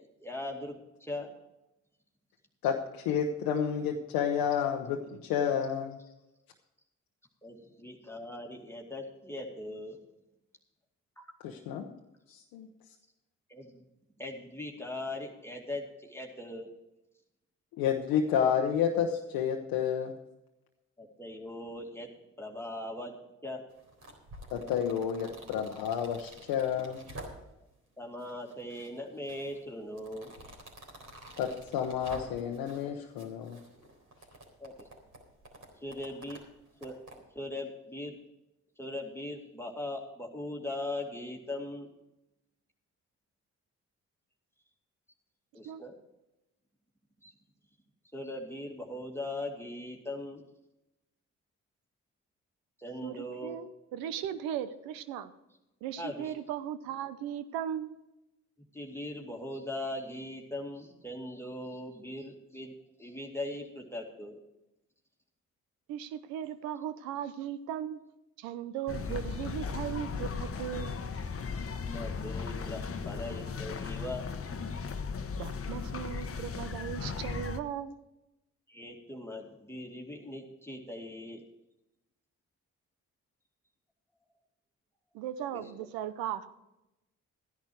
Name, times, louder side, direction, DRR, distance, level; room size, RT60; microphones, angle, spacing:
voice 1, 0.2-1.3 7.4-10.0 11.2-11.3 13.5-13.8 14.2-16.7 21.0-22.1 22.4-23.1 23.4-23.6 28.0-30.3 34.6-34.7 35.8-36.4 36.8-38.2 38.8-41.9 45.5-45.9 47.2-47.3 48.1-50.4 52.8-53.6 56.0-56.3 58.7-62.7 63.0-64.4 71.7-74.3 78.7-81.4 85.5-85.6, left 1 dB, 5° left, 0 dB, 2.4 m, -40 dB
voice 2, 2.6-6.0 11.4-11.9 12.3-12.7 17.8-20.1 24.5-27.0 31.4-33.6, left 8 dB, 90° left, 2 dB, 0.9 m, -30 dB
sound 1, 23.7-27.7 28.2-28.9 29.2-32.9 33.2-37.2, right 1 dB, 60° right, 3.9 m, -50 dB
voice 3, 53.0-55.3 55.8-58.0 65.9-68.0 68.4-70.9 75.4-78.0 85.1-86.5, right 10 dB, 90° right, 13 dB, 0.7 m, -37 dB
sound 2, 68.9-77.6, left 5 dB, 40° left, 1.0 m, -36 dB
13.5 x 10.5 x 4.7 m, 0.92 s
supercardioid pair, 45°, 34 cm